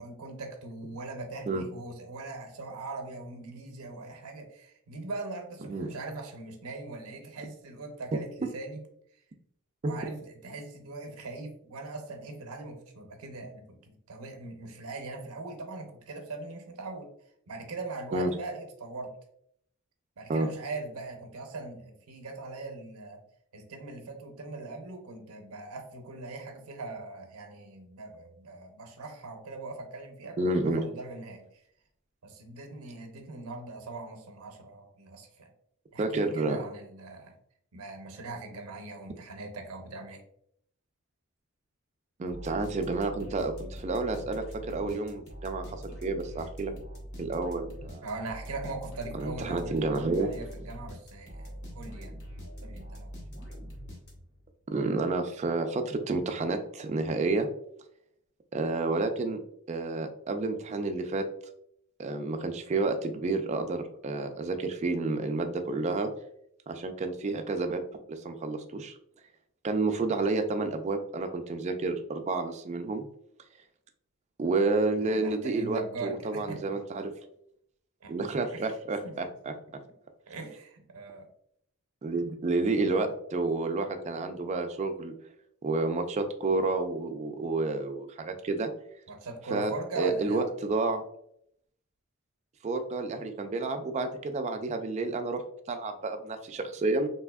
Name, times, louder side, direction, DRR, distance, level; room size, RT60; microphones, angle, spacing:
voice 1, 0.0-8.8 9.8-17.1 17.5-19.1 20.2-23.2 23.5-31.6 32.2-35.5 35.9-37.4 37.7-40.2 48.0-52.1 52.6-53.1 75.0-76.8 78.0-78.2 78.5-78.7 79.0-79.2 80.3-81.3 89.1-90.5, right 3 dB, 85° right, 4 dB, 0.6 m, -41 dB
voice 2, 30.4-30.8 36.0-36.6 42.2-45.6 46.0-46.8 47.2-48.1 49.2-50.3 54.7-57.5 58.5-59.4 59.7-61.3 62.0-66.1 66.7-67.8 68.1-68.9 69.6-73.1 74.4-77.1 78.1-79.3 82.0-85.1 85.6-88.7 89.5-91.0 92.6-95.4 95.7-97.1, right 3 dB, 30° right, 7 dB, 0.3 m, -30 dB
sound 1, 42.3-54.5, equal, 50° left, 0.8 m, -43 dB
3.4 x 2.7 x 2.3 m, 0.71 s
head